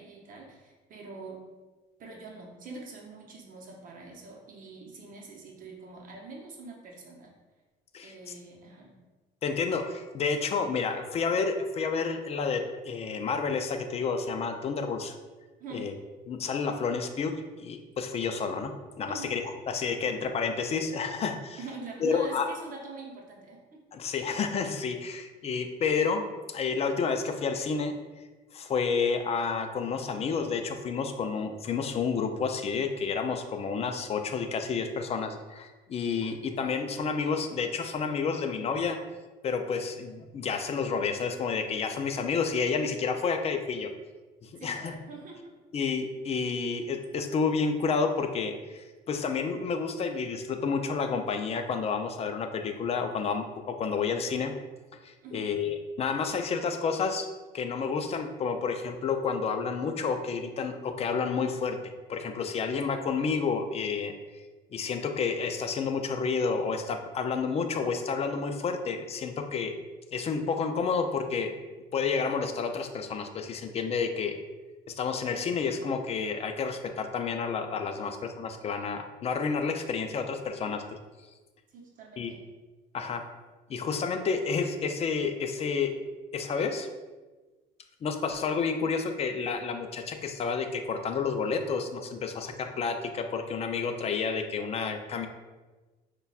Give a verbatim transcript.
y tal, pero, pero yo no. Siento que soy muy chismosa para eso y sí necesito ir como al menos una persona. Eh, ajá. Te entiendo. De hecho, mira, fui a ver, fui a ver la de eh, Marvel, esta que te digo, se llama Thunderbolts. Hmm. Eh, sale la Florence Pugh y pues fui yo solo, ¿no? Nada más te quería, así de que entre paréntesis. No, Pero, es que es un ah, dato muy importante. sí, sí. Y, pero eh, la última vez que fui al cine fue ah, con unos amigos. De hecho, fuimos con un, fuimos un grupo así de que éramos como unas ocho y casi diez personas. Y, y también son amigos, de hecho, son amigos de mi novia, pero pues ya se los robé, ¿sabes? Como de que ya son mis amigos y ella ni siquiera fue acá y fui yo. Sí. Y, y e- estuvo bien curado porque pues también me gusta y disfruto mucho la compañía cuando vamos a ver una película o cuando, vam- o cuando voy al cine. Ujú. Eh, nada más hay ciertas cosas que no me gustan, como por ejemplo cuando hablan mucho o que gritan o que hablan muy fuerte. Por ejemplo, si alguien va conmigo eh, y siento que está haciendo mucho ruido o está hablando mucho o está hablando muy fuerte, siento que es un poco incómodo porque puede llegar a molestar a otras personas. Pues sí se entiende de que estamos en el cine y es como que hay que respetar también a, la- a las demás personas que van a no arruinar la experiencia de otras personas, pues. Sí, totalmente. Y, ajá, y justamente es ese, ese, esa vez nos pasó algo bien curioso que la, la muchacha que estaba de que cortando los boletos nos empezó a sacar plática porque un amigo traía de que una camiseta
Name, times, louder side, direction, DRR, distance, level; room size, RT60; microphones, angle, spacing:
voice 1, 0.0-1.4 2.0-7.3 8.0-8.9 15.6-15.9 19.1-19.3 21.6-23.8 44.6-45.5 55.2-55.5 78.0-78.1 81.7-82.4, right 3 dB, 55° right, 0 dB, 0.7 m, -44 dB
voice 2, 9.4-15.1 15.7-15.9 16.3-18.7 19.0-21.6 22.0-22.4 23.9-26.2 26.5-27.9 28.5-39.0 39.4-43.9 44.4-45.0 45.7-54.5 55.0-57.3 57.5-61.8 62.1-64.1 64.7-69.7 70.1-71.5 71.9-74.3 74.9-80.8 82.2-82.3 82.9-83.2 83.7-85.9 86.3-86.9 88.0-95.3, left 5 dB, 40° left, 6 dB, 0.4 m, -30 dB
5.3 x 2.2 x 2.3 m, 1.2 s
cardioid pair, 110°, 17 cm